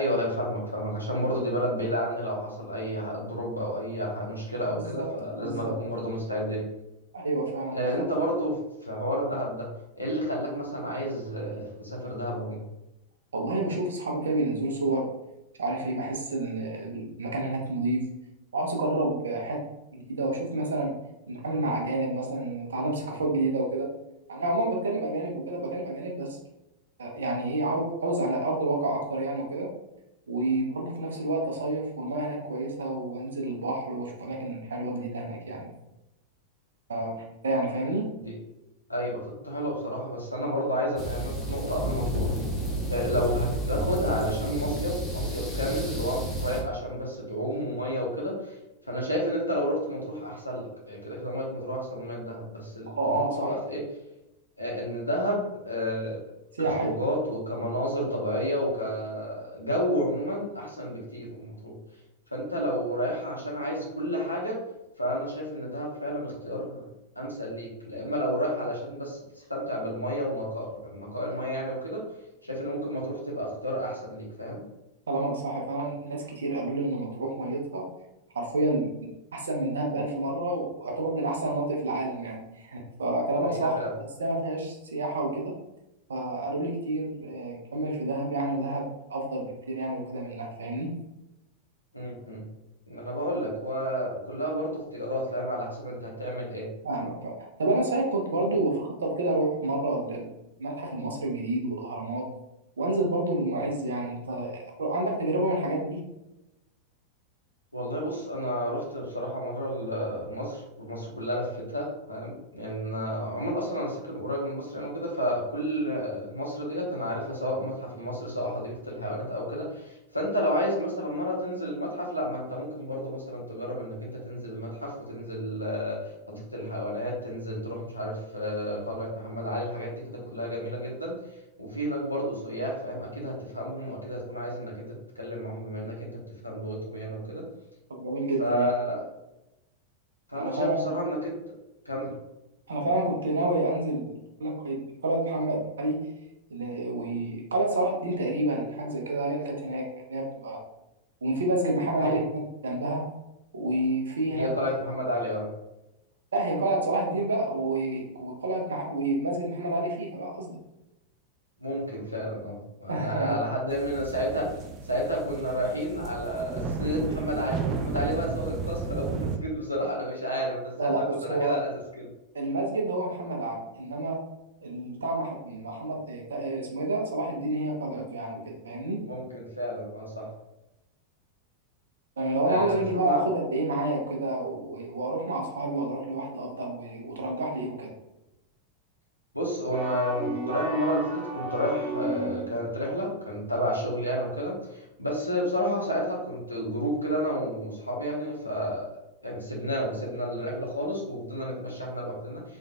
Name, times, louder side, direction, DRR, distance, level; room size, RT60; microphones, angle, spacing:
voice 1, 0.0-6.6 7.7-8.5 8.8-9.7 10.0-12.6 38.2-38.4 38.9-42.4 42.9-48.5 48.9-53.8 54.6-56.2 56.6-61.7 62.3-64.6 65.0-66.9 67.2-72.0 72.4-74.6 83.4-83.9 91.9-92.4 92.9-96.7 107.7-126.0 126.3-131.2 131.6-134.9 135.2-136.1 136.4-137.4 138.4-139.0 140.3-141.4 141.8-142.2 152.0-152.1 154.3-155.5 161.6-164.5 164.8-170.9 171.3-171.7 172.0-172.1 179.1-180.3 182.4-183.2 189.3-198.8 199.2-202.4, equal, 85° left, -3 dB, 1.0 m, -31 dB
voice 2, 4.7-5.1 5.3-5.7 7.1-8.0 13.3-15.1 15.6-18.1 18.5-19.6 19.9-21.0 21.3-23.9 24.3-26.4 27.0-29.7 30.3-35.7 36.9-38.0 52.9-53.5 56.6-56.9 68.0-68.1 75.1-77.9 78.3-85.5 86.1-91.0 96.8-100.3 100.6-102.2 102.8-106.0 138.0-138.7 140.3-140.8 142.7-146.0 146.5-150.6 151.2-153.1 153.5-154.5 156.3-160.6 162.9-163.4 170.8-171.6 172.3-174.2 174.6-179.1 182.2-187.9, right 2 dB, 70° right, 0 dB, 0.9 m, -29 dB
sound 1, 41.0-46.6, equal, 20° left, 1.0 m, -31 dB
sound 2, 163.7-169.4, right 4 dB, 35° right, 0.4 m, -33 dB
sound 3, 189.7-192.6, right 1 dB, 10° right, 1.5 m, -33 dB
3.7 x 3.5 x 2.3 m, 0.91 s
figure-of-eight pair, 90°, 0 cm